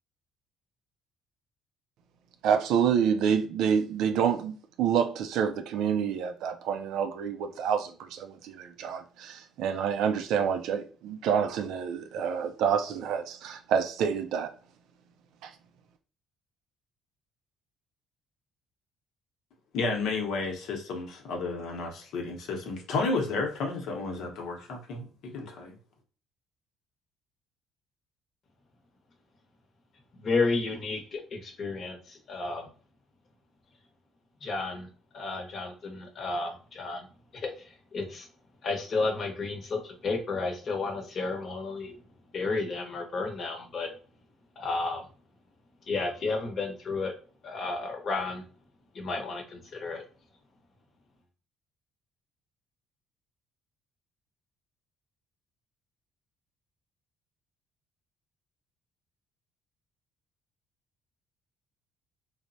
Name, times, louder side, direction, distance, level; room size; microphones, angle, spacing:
voice 1, 2.4-14.5 15.4-15.5, right 7 dB, 80° right, 0.4 m, -28 dB
voice 2, 19.7-25.8, left 3 dB, 75° left, 0.8 m, -32 dB
voice 3, 30.1-32.7 34.4-34.9 35.1-37.0 37.3-37.5 37.9-38.3 38.6-41.9 42.3-43.9 44.6-45.0 45.9-47.1 47.4-48.4 48.9-50.0, left 3 dB, 45° left, 0.8 m, -32 dB
3.1 x 2.0 x 2.6 m
cardioid pair, 105°, 0 cm